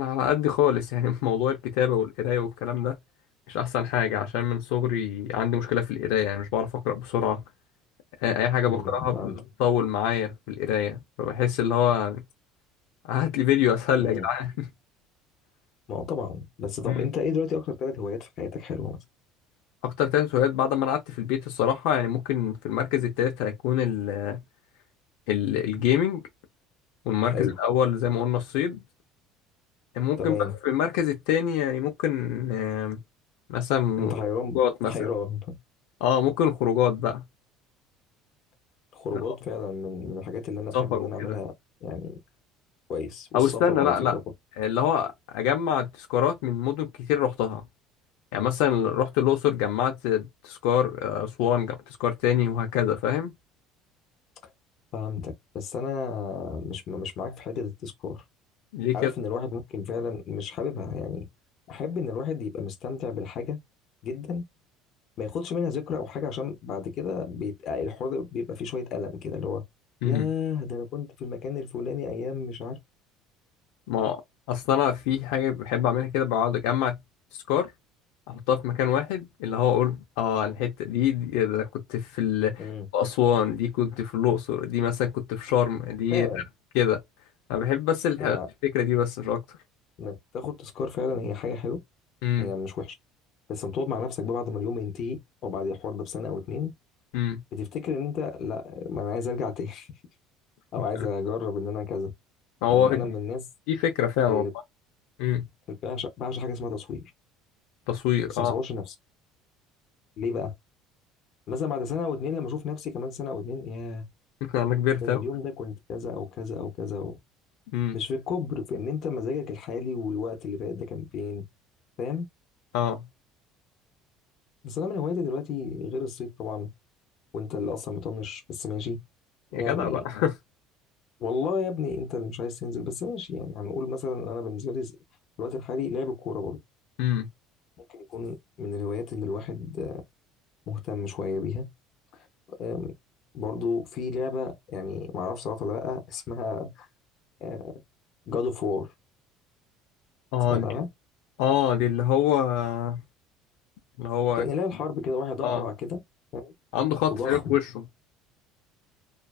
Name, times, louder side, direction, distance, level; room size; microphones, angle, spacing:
voice 1, 0.0-3.0 3.5-7.4 8.2-12.2 13.1-14.7 16.9-17.1 19.8-24.4 25.3-26.2 27.1-28.8 29.9-30.3 30.6-33.0 33.5-34.1 34.5-35.1 36.0-37.2 39.1-39.2 40.7-41.4 43.3-44.2 44.6-47.7 48.3-53.3 58.7-59.1 70.0-70.3 73.9-74.2 74.5-77.0 77.5-77.7 78.3-86.4 86.7-87.0 87.5-88.4 88.6-89.4 92.2-92.5 97.1-97.4 101.0-101.1 102.6-103.1 103.7-104.4 105.2-105.5 107.9-108.5 114.4-115.2 117.7-118.0 122.7-123.1 129.5-130.3 137.0-137.3 150.3-150.6 151.4-153.0 154.0-154.5 155.4-155.6 156.7-157.8, left 10 dB, 80° left, 0.5 m, -25 dB
voice 2, 8.6-9.4 14.0-14.2 15.9-19.0 27.3-27.6 30.2-30.5 34.0-34.6 34.8-35.6 38.9-41.5 41.8-42.2 42.9-44.2 54.9-58.2 58.9-61.3 61.7-63.6 64.0-64.4 65.2-69.6 70.0-72.8 74.0-74.1 82.6-82.9 86.1-86.5 88.2-88.5 90.0-91.8 92.4-92.9 93.5-96.7 97.5-99.9 100.7-102.1 102.7-103.5 104.3-104.5 105.7-107.1 108.3-108.9 110.2-110.5 111.5-114.1 115.0-117.2 117.9-121.5 122.0-122.2 124.6-126.7 127.3-129.0 129.5-130.0 131.2-134.9 135.4-136.6 137.9-140.0 140.7-141.7 142.5-142.9 143.3-146.9 147.4-147.7 148.3-148.9 150.5-150.9 154.4-156.0 156.3-156.5 157.1-157.5, left 5 dB, 40° left, 0.6 m, -32 dB
2.4 x 2.3 x 2.3 m
cardioid pair, 180°, 0 cm